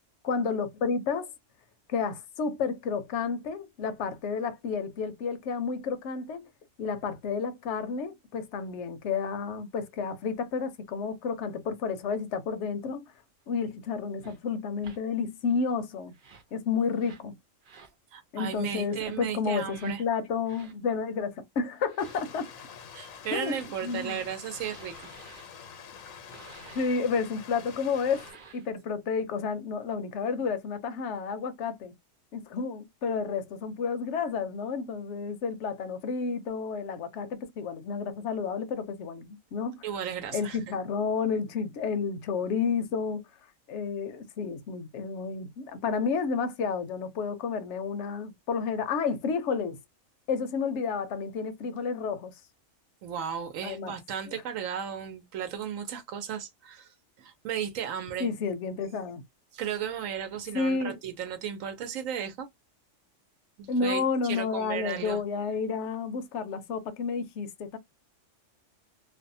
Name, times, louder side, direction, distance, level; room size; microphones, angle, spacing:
voice 1, 0.2-1.3 1.9-6.4 6.8-13.1 13.5-16.1 16.5-17.3 18.3-22.5 23.3-24.2 26.7-28.2 28.5-31.9 32.3-39.8 40.3-43.2 43.7-49.8 50.3-52.3 53.6-53.9 54.3-54.4 58.2-59.2 60.5-61.0 63.7-67.8, left 5 dB, 70° left, 0.8 m, -31 dB
sound 1, 14.2-14.4 14.8-15.0 16.1-16.5 16.9-17.3 17.6-17.9 18.8-19.2 19.7-20.0 20.4-20.8 21.7-22.2 23.3-25.5 26.2-27.0 27.9-28.7, right 5 dB, 50° right, 0.8 m, -53 dB
voice 2, 18.1-20.0 22.9-24.9 39.8-40.8 53.0-58.3 59.5-62.5 63.6-65.2, right 8 dB, 85° right, 1.0 m, -35 dB
Stream, 22.0-28.3, left 7 dB, 90° left, 1.1 m, -46 dB
2.6 x 2.1 x 2.6 m
omnidirectional pair, 1.3 m